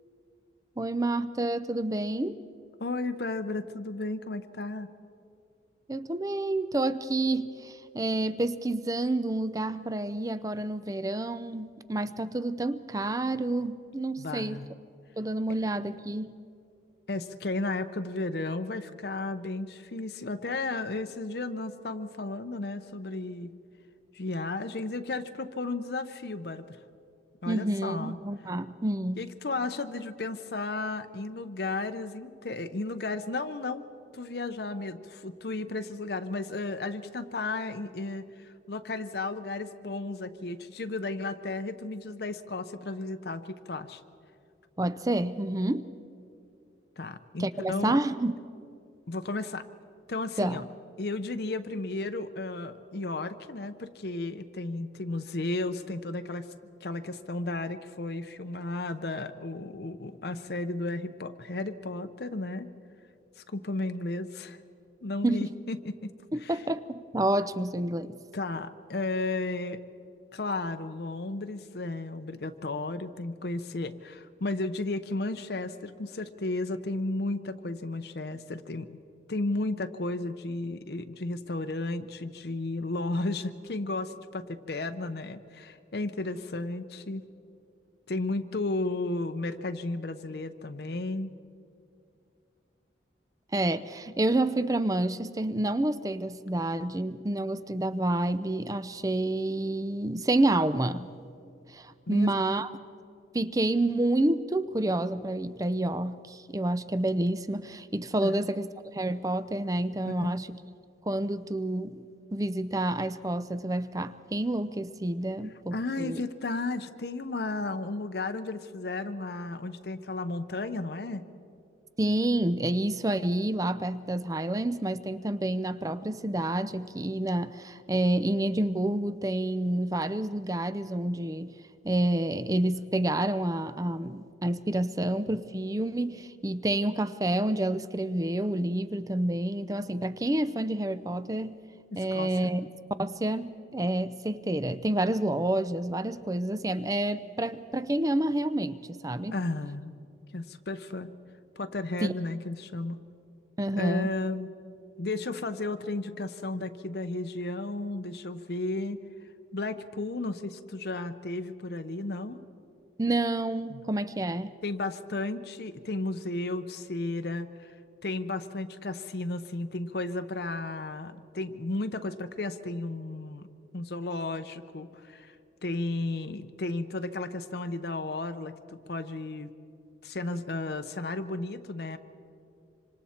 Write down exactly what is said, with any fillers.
Oi, Marta, tudo bem? Oi, Bárbara, tudo bem? Como é que tá? Eu tô bem, tô aqui é, pesquisando um lugar para ir agora no verão, mas tá tudo tão caro, não sei, Bah, tô dando uma olhada aqui. é, se que aí na época do verão vai ficar bem difícil. Até esses dias nós estávamos falando, né, sobre viagens. Eu quero te propor um desafio, Bárbara. Olha Uhum, só. vamos lá. O que que Hum. tu acha de pensar em lugares, inte- em lugares, não, não tu viajar mesmo, tu, tu ir para esses lugares, mas eh, a gente tentar eh, localizar lugares bons aqui. Eu te digo da Inglaterra e tu me diz da Escócia para visitar. O que que tu acha? Pode ser? Uhum. Tá, Quer começar? então vou começar. Então, assim, ó, Tá. eu diria primeiro ah, York, né? Porque tem, tem museus, tem toda aquela, aquela questão da área que foi filmada, o, o- a série do Harry, Po- Harry Potter, né? Desculpa meu inglês, não ri. Tá ótimo seu inglês. Tá, é, claro, Londres é obrigatório, tem que conhecer, mas eu diria que Manchester, com certeza, tem muita coisa em Manchester, tem, tem muita coisa de, de restaurante, de loja, quem gosta de bater perna, né? É interessante, tem muito mercadinho brasileiro também. É, eu já fui para Manchester, não gostei da cidade, não gostei da vibe, achei sem alma. Mesmo. Mas fiquei muito curiosa para ir para York. Eu acho que é belíssima. E tu falou dessa questão do Harry Potter, né? Então eu acho que quando tu visitar a Escócia, tu vai ficar enlouquecida, Ah, é porque verdade. Tem uma, um lugar onde eles fizeram uma, onde tem aquela montanha, não é? sim, é isso aí lá perto das Highlands, mas tem também na própria cidade aqui na é, em Edimburgo tem vários lugares onde é, eles pegaram a, a, a inspiração para o filme e tem o café onde ela escreveu o livro também. Então assim, para quem é fã de Harry Potter, Escócia. é, Escócia é certeira. Tem várias lojas, várias coisas assim. É, é para quem ama realmente, sabe? Ah, que é super fã. Potterhead, né, Sim. que eles chamam. Aham. Ah, deixa eu fazer outra indicação daqui da região. Deixa eu ver. Blackpool, não sei se tu já teve por ali, não? Não, como é que é? Tem bastante, tem museu de cera, tem bastante cassino, assim, tem coisa para, tem muita coisa para criança, tem um, um zoológico, tem, tem toda aquela questão ali da orla que tu pode, cenas, ah, cenário bonito, né?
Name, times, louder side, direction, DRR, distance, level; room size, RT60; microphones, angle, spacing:
voice 1, 0.8-2.4 5.9-14.6 15.2-16.4 27.5-29.3 44.8-45.9 47.4-48.3 50.4-50.6 65.2-65.5 66.3-68.2 93.5-101.1 101.7-102.7 103.3-110.5 111.1-112.0 112.3-116.2 122.0-131.5 131.8-141.6 142.0-142.7 143.0-149.4 152.0-152.1 153.6-154.2 163.0-164.6, right 1 dB, 20° right, 14 dB, 0.5 m, -29 dB
voice 2, 2.8-4.9 14.2-14.7 17.1-23.5 24.1-26.8 27.4-28.2 29.2-33.8 34.1-44.0 47.0-48.0 49.1-49.6 50.1-50.7 51.0-56.5 56.8-62.7 63.4-64.6 65.0-66.1 66.4-66.6 68.3-69.8 70.3-78.9 79.3-87.2 88.1-91.3 102.1-102.3 108.2-108.4 110.0-110.4 115.7-121.3 141.9-142.3 149.3-149.9 150.3-151.1 151.6-153.0 153.8-154.5 155.0-159.0 159.5-162.4 163.7-163.8 164.6-167.7 168.0-173.4 173.7-175.3 175.6-179.5 180.0-182.0, left 2 dB, 60° left, 9 dB, 0.7 m, -34 dB
26.0 x 26.0 x 4.4 m, 2.5 s
head